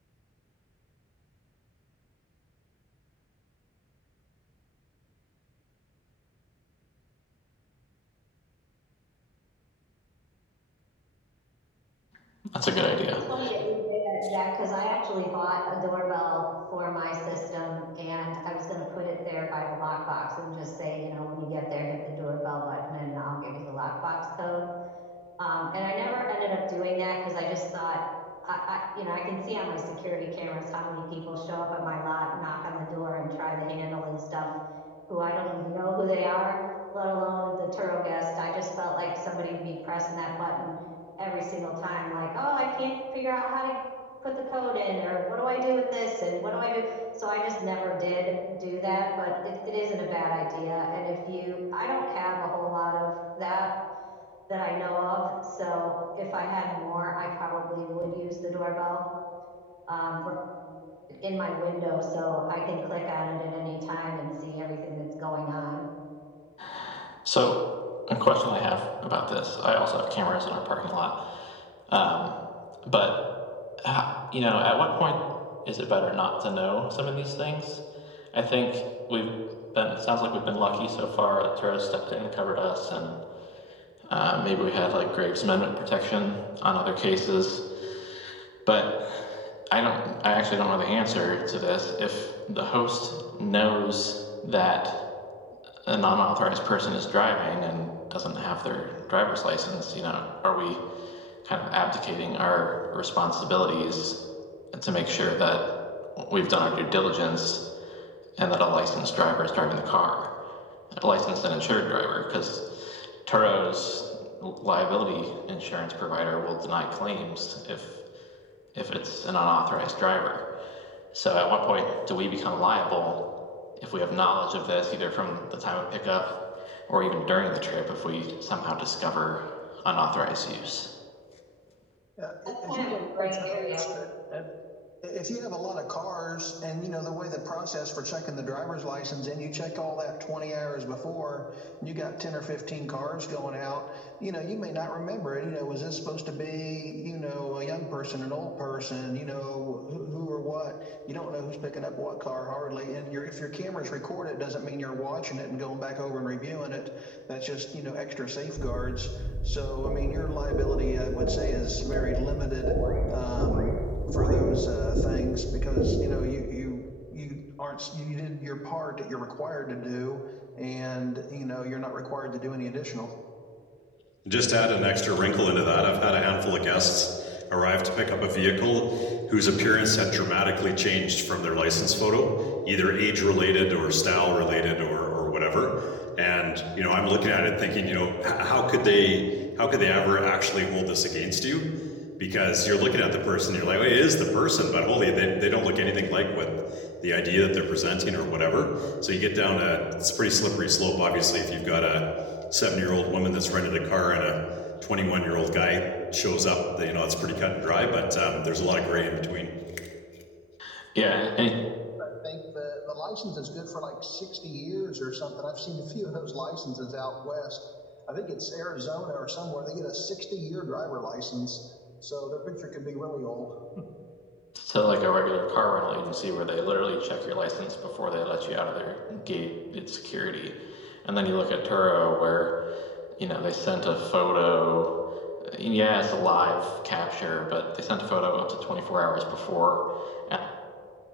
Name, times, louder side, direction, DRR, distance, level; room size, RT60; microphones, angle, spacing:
voice 1, 12.5-13.5 66.6-67.6 68.1-72.3 72.9-73.1 73.8-74.1 74.3-75.2 75.7-77.8 78.1-78.8 79.1-79.3 79.7-83.5 84.0-95.0 95.9-104.2 104.7-105.6 106.2-108.1 108.4-110.6 110.9-114.1 114.4-118.0 118.7-120.9 121.1-123.2 123.8-126.3 126.6-130.9 210.6-211.5 224.5-234.9 235.5-240.4, left 2 dB, 35° left, 2 dB, 1.2 m, -27 dB
voice 2, 13.3-16.4 16.7-24.7 25.4-28.0 28.4-34.5 35.1-36.6 36.9-40.8 41.2-43.8 44.2-53.8 54.5-59.0 59.9-60.3 61.1-65.9 132.7-133.8, equal, 25° right, -1 dB, 4.9 m, -31 dB
voice 3, 132.2-134.4 135.0-162.7 163.1-163.7 164.1-166.8 167.1-173.1 211.2-211.7 212.0-217.6 218.1-221.6 222.0-223.5 223.7-223.8, equal, 10° left, 0 dB, 1.5 m, -35 dB
sound 1, 158.6-166.3, right 1 dB, 70° right, 3.1 m, -28 dB
voice 4, 174.3-191.6 192.2-196.5 196.7-202.0 202.5-204.4 204.8-205.8 206.1-209.5, left 2 dB, 85° left, 1 dB, 2.1 m, -24 dB
24.0 x 18.0 x 2.8 m, 2.5 s
head